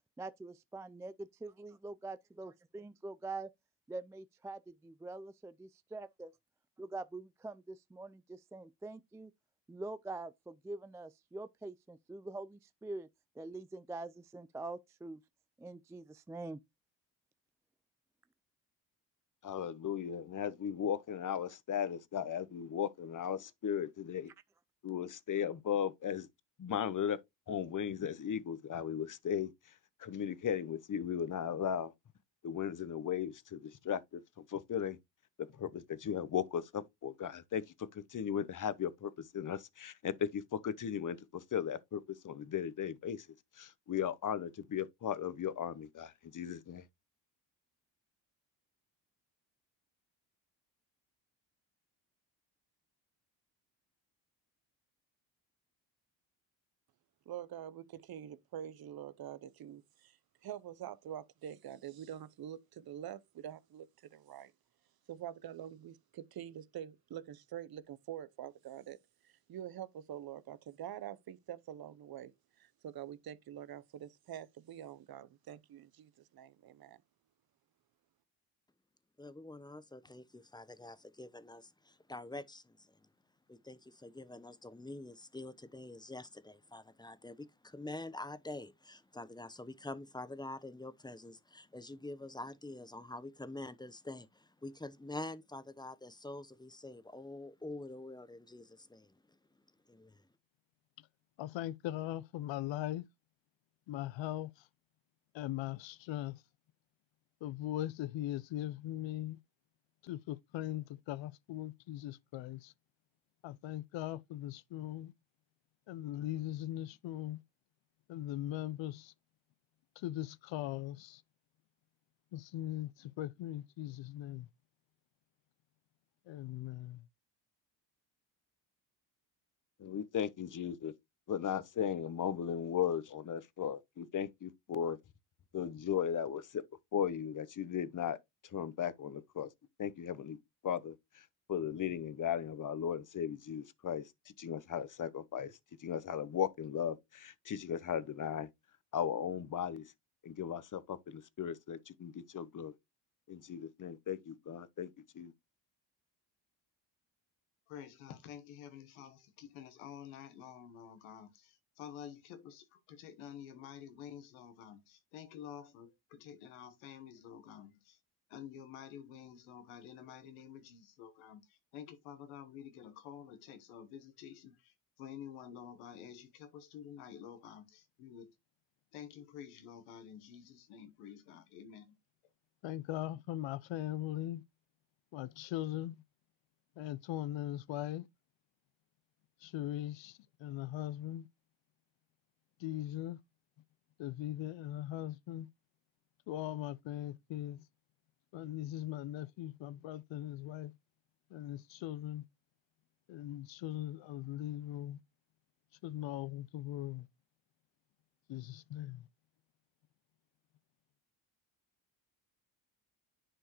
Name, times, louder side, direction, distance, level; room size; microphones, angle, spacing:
voice 1, 0.2-3.5 3.9-6.3 6.8-9.3 9.7-13.1 13.4-15.2 15.6-16.6, right 2 dB, 5° right, 0.3 m, -45 dB
voice 2, 19.4-24.3 24.8-26.3 26.6-27.2 27.5-29.5 30.0-31.9 32.4-34.2 34.5-35.0 35.6-43.2 43.6-46.8 129.8-130.9 131.3-135.0 135.5-136.6 136.9-138.2 138.5-139.5 139.8-140.4 140.6-141.0 141.5-144.1 144.4-145.5 145.8-148.5 148.9-149.8 150.2-152.7 153.3-154.9 155.1-155.3, left 9 dB, 40° left, 0.9 m, -36 dB
voice 3, 57.3-60.2 60.4-64.5 65.1-69.0 69.2-72.3 72.6-77.0, right 10 dB, 50° right, 0.8 m, -46 dB
voice 4, 79.2-83.1 83.5-99.4 99.9-100.3, left 2 dB, 10° left, 0.9 m, -46 dB
voice 5, 101.4-103.1 103.9-104.6 105.3-106.4 107.4-109.4 110.0-112.7 113.4-115.1 115.9-117.4 118.1-119.1 120.0-121.2 122.3-124.5 126.3-127.1 182.6-184.4 185.1-186.0 186.8-188.1 189.4-191.3 192.6-193.2 194.0-195.5 196.3-197.6 198.3-200.7 201.3-202.2 203.1-205.0 205.8-207.1 208.3-209.1, left 13 dB, 65° left, 0.7 m, -40 dB
voice 6, 157.7-168.0 168.3-178.3 178.9-182.0, left 9 dB, 90° left, 1.3 m, -50 dB
10.0 x 4.5 x 3.0 m
supercardioid pair, 60°, 49 cm